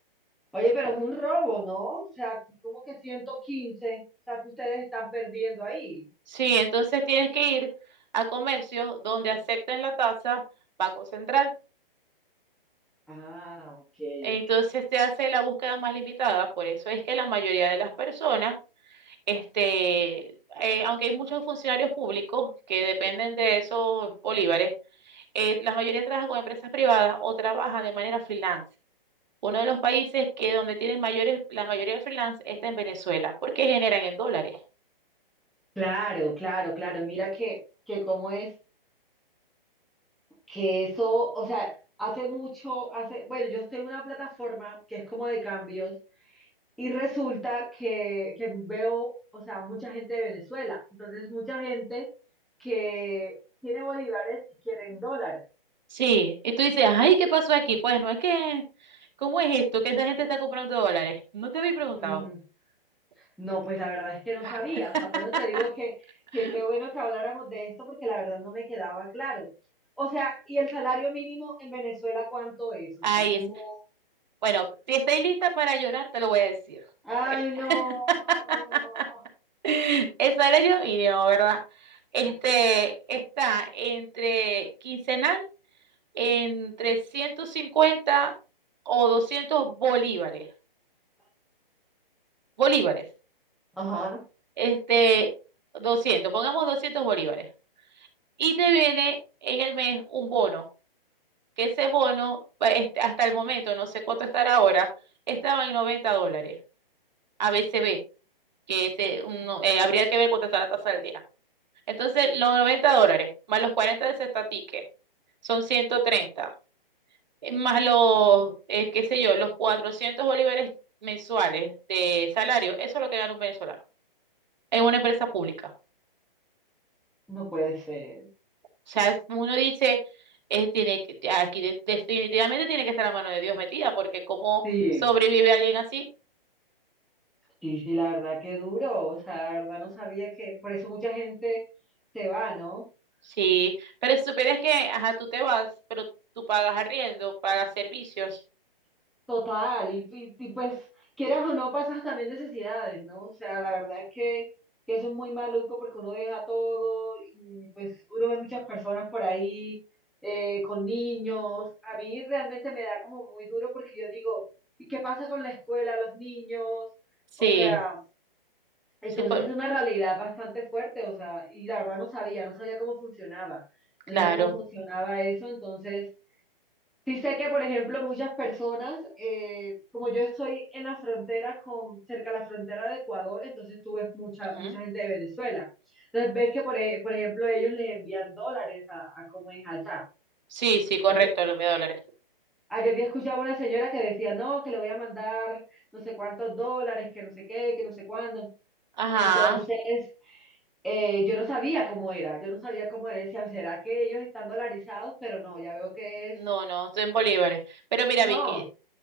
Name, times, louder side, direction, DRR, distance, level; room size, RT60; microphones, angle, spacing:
voice 1, 0.5-6.1 13.1-14.4 35.8-37.6 37.9-38.5 40.5-46.0 46.8-52.1 52.6-53.4 53.6-54.4 54.6-55.4 61.9-62.4 63.4-65.9 66.3-69.5 70.0-73.8 77.0-79.2 93.7-94.2 127.3-128.3 134.6-135.0 137.6-141.6 142.1-142.8 149.3-150.9 151.2-154.5 154.9-159.8 160.2-164.4 164.9-166.9 167.4-168.0 169.0-173.6 174.1-176.1 177.1-185.7 186.0-190.0 191.1-191.3 192.7-198.5 199.1-200.5 200.8-206.4 208.2-208.6, right 2 dB, ahead, -8 dB, 1.0 m, -31 dB
voice 2, 6.3-7.7 8.1-10.4 10.8-11.5 14.2-18.5 19.3-24.7 25.1-28.6 29.4-34.6 55.9-58.6 59.2-62.2 64.4-64.6 65.5-65.6 66.3-66.6 73.0-73.4 74.4-76.8 77.7-77.8 78.1-79.0 79.6-81.6 82.1-85.4 86.1-88.3 88.9-90.5 92.6-93.0 94.6-95.3 95.7-97.5 98.4-100.6 101.6-104.9 105.3-106.5 107.4-108.0 108.7-111.1 111.9-114.8 115.4-116.5 117.4-120.7 121.0-123.7 124.7-125.7 128.9-130.0 130.5-134.6 135.0-136.1 143.2-146.0 146.5-148.4 167.4-167.8 169.3-169.5 174.1-174.5 184.5-184.8 190.5-192.0 199.0-199.6 206.3-208.6, right 6 dB, 50° right, 3 dB, 2.3 m, -25 dB
10.5 x 6.7 x 2.7 m, 0.31 s
hypercardioid pair, 170°, 29 cm